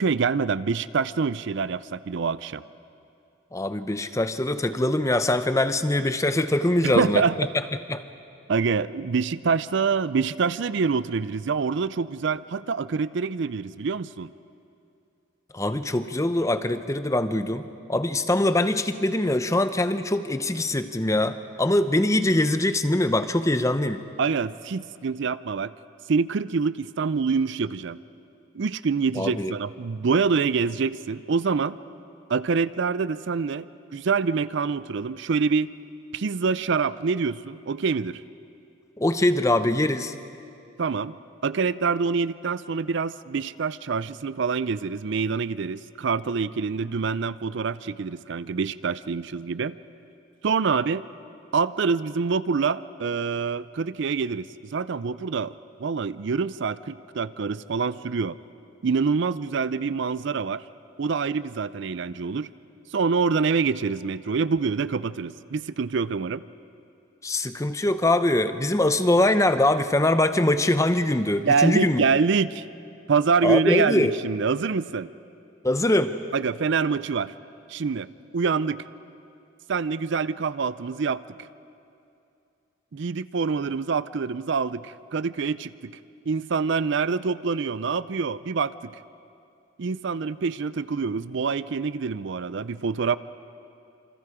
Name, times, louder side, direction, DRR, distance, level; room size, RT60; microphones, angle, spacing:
voice 1, 0.0-2.6 6.8-7.4 8.5-14.3 24.2-25.7 26.1-28.0 28.5-31.8 32.3-33.7 33.9-35.7 36.1-38.2 40.8-41.2 41.4-49.8 50.4-51.1 51.5-55.5 55.8-58.4 58.8-60.6 61.0-62.5 62.9-66.4 71.4-72.6 73.1-75.1 76.3-77.3 77.7-78.8 79.7-81.2 82.9-85.9 86.3-88.9 89.8-93.2, right 5 dB, 55° right, 16 dB, 0.4 m, -26 dB
voice 2, 3.5-7.5 7.9-8.0 15.5-24.0 29.2-29.5 39.0-40.1 67.2-72.0 73.4-74.1 75.6-76.2, left 1 dB, 15° left, 11 dB, 0.7 m, -23 dB
27.5 x 26.0 x 5.0 m, 2.6 s
head